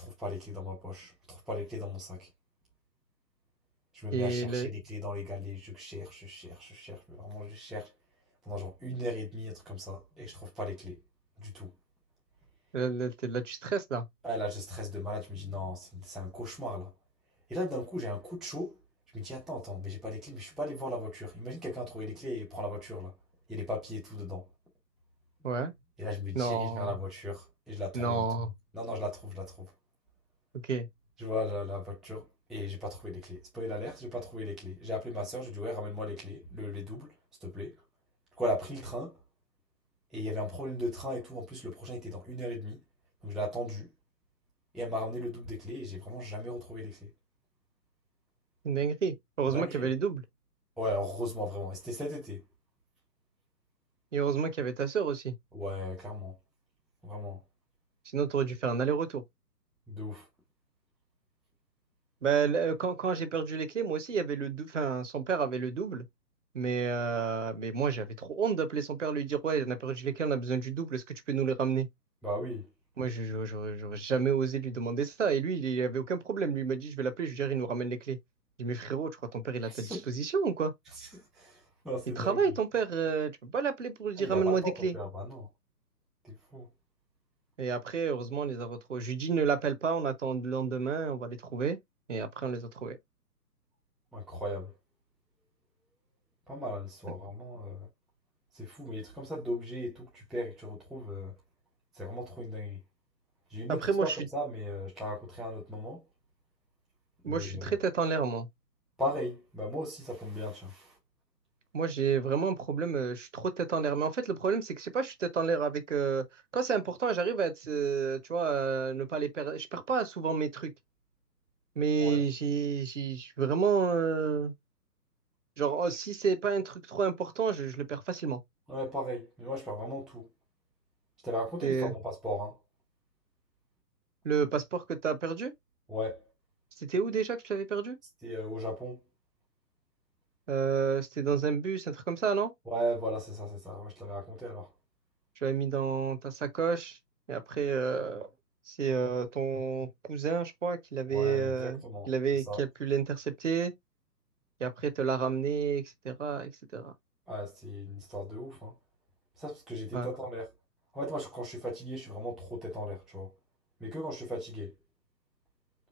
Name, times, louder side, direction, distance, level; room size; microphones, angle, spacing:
voice 1, 0.0-2.3 3.9-7.9 8.5-11.0 11.4-11.7 14.2-16.9 17.5-18.7 19.1-23.1 23.5-24.4 26.0-28.2 28.7-29.5 31.2-32.2 32.5-37.1 37.4-37.7 38.4-39.2 40.1-42.8 43.2-43.9 44.7-47.0 49.5-49.9 50.8-52.4 55.5-56.3 57.0-57.4 59.9-60.3 72.2-72.7 79.6-80.0 81.0-82.4 84.2-85.5 86.2-86.7 94.1-94.7 96.5-97.9 98.5-101.3 101.9-102.8 103.5-106.0 107.3-107.6 109.0-110.9 122.0-122.2 128.7-130.3 131.2-132.6 135.9-136.3 138.2-139.0 142.7-144.7 151.1-152.1 152.5-152.6 157.3-158.7 159.4-160.5 160.9-163.3 163.8-164.7, left 1 dB, ahead, 0.4 m, -37 dB
voice 2, 4.1-4.7 12.7-14.0 25.4-25.7 26.3-26.9 27.9-28.5 30.6-30.9 48.6-50.2 54.1-55.3 58.1-59.2 62.2-66.0 66.5-71.9 73.0-78.2 78.6-80.7 82.2-85.0 87.6-91.8 92.1-93.0 103.7-104.2 107.2-108.5 111.7-116.2 116.5-120.7 121.8-124.5 125.6-128.4 131.6-131.9 134.2-135.5 136.8-138.0 140.5-142.5 145.4-147.0 147.3-148.3 148.7-153.7 154.6-156.9 159.9-160.1, right 5 dB, 45° right, 0.9 m, -30 dB
4.7 x 2.1 x 4.4 m
figure-of-eight pair, 135°, 50 cm